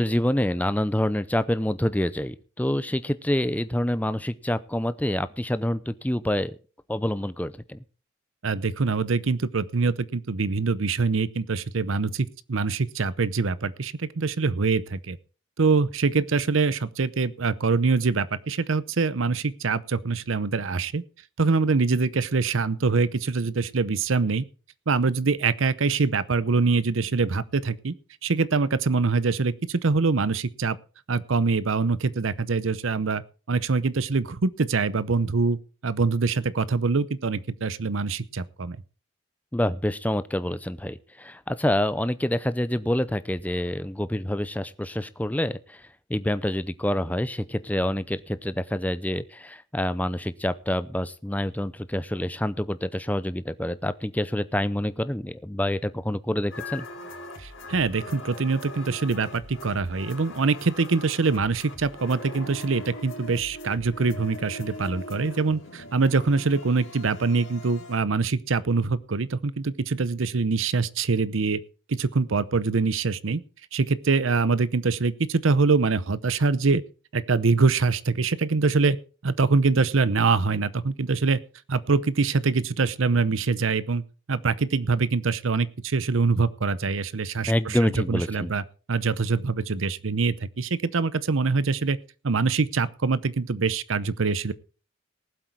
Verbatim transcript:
জীবনে নানান ধরনের চাপের মধ্য দিয়ে যাই। তো সেক্ষেত্রে এই ধরনের মানসিক চাপ কমাতে আপনি সাধারণত কি উপায় অবলম্বন করে থাকেন? আ দেখুন আমাদের কিন্তু প্রতিনিয়ত কিন্তু বিভিন্ন বিষয় নিয়ে কিন্তু আসলে মানসিক মানসিক চাপের যে ব্যাপারটি সেটা কিন্তু আসলে হয়েই থাকে। তো সেক্ষেত্রে আসলে সবচাইতে আ করণীয় যে ব্যাপারটি সেটা হচ্ছে মানসিক চাপ যখন আসলে আমাদের আসে, তখন আমাদের নিজেদেরকে আসলে শান্ত হয়ে কিছুটা যদি আসলে বিশ্রাম নেই বা আমরা যদি একা একাই সেই ব্যাপারগুলো নিয়ে যদি আসলে ভাবতে থাকি, সেক্ষেত্রে আমার কাছে মনে হয় যে আসলে কিছুটা হলেও মানসিক চাপ আ কমে বা অন্য ক্ষেত্রে দেখা যায় যে আসলে আমরা অনেক সময় কিন্তু আসলে ঘুরতে চাই বা বন্ধু আ বন্ধুদের সাথে কথা বললেও কিন্তু অনেক ক্ষেত্রে আসলে মানসিক চাপ কমে। বাহ! বেশ চমৎকার বলেছেন ভাই। আচ্ছা, অনেকে দেখা যায় যে বলে থাকে যে গভীরভাবে শ্বাস-প্রশ্বাস করলে এই ব্যায়ামটা যদি করা হয় সেক্ষেত্রে অনেকের ক্ষেত্রে দেখা যায় যে আ মানসিক চাপটা বা স্নায়ুতন্ত্রকে আসলে শান্ত করতে এটা সহযোগিতা করে। তা আপনি কি আসলে তাই মনে করেন? এ বা এটা কখনো করে দেখেছেন? হ্যাঁ, দেখুন প্রতিনিয়ত কিন্তু আসলে ব্যাপারটি করা হয় এবং অনেক ক্ষেত্রে কিন্তু আসলে মানসিক চাপ কমাতে কিন্তু আসলে এটা কিন্তু বেশ কার্যকরী ভূমিকা আসলে পালন করে। যেমন আমরা যখন আসলে কোনো একটি ব্যাপার নিয়ে কিন্তু আ মানসিক চাপ অনুভব করি, তখন কিন্তু কিছুটা যদি আসলে নিঃশ্বাস ছেড়ে দিয়ে কিছুক্ষণ পর, পর যদি নিঃশ্বাস নেই, সেক্ষেত্রে আ আমাদের কিন্তু আসলে কিছুটা হলেও মানে হতাশার যে একটা দীর্ঘশ্বাস থাকে, সেটা কিন্তু আসলে আ তখন কিন্তু আসলে আর নেওয়া হয় না। তখন কিন্তু আসলে আ প্রকৃতির সাথে কিছুটা আসলে আমরা মিশে যাই এবং আ প্রাকৃতিকভাবে কিন্তু আসলে অনেক কিছুই আসলে অনুভব করা যায়। আসলে শ্বাস-প্রশ্বাস একদমই ঠিক যখন আসলে বলেছেন। আমরা আ যথাযথভাবে যদি আসলে নিয়ে থাকি, সেক্ষেত্রে আমার কাছে মনে হয় যে আসলে আ মানসিক চাপ কমাতে কিন্তু বেশ কার্যকরী আসলে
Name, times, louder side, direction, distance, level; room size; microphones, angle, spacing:
voice 1, 0.0-6.6 6.9-7.8 39.5-56.9 87.5-88.5, left 1 dB, 10° left, 0.6 m, -27 dB
voice 2, 8.4-15.2 15.6-21.0 21.4-24.4 24.9-27.9 28.2-30.8 31.1-33.2 33.5-35.6 35.8-38.8 57.4-71.6 71.9-73.4 73.7-76.8 77.1-79.0 79.2-81.4 81.7-84.0 84.3-88.6 88.9-92.0 92.2-94.5, right 4 dB, 80° right, 0.7 m, -24 dB
sound 1, 56.5-68.0, left 1 dB, 80° left, 3.4 m, -41 dB
18.5 x 7.9 x 4.7 m
head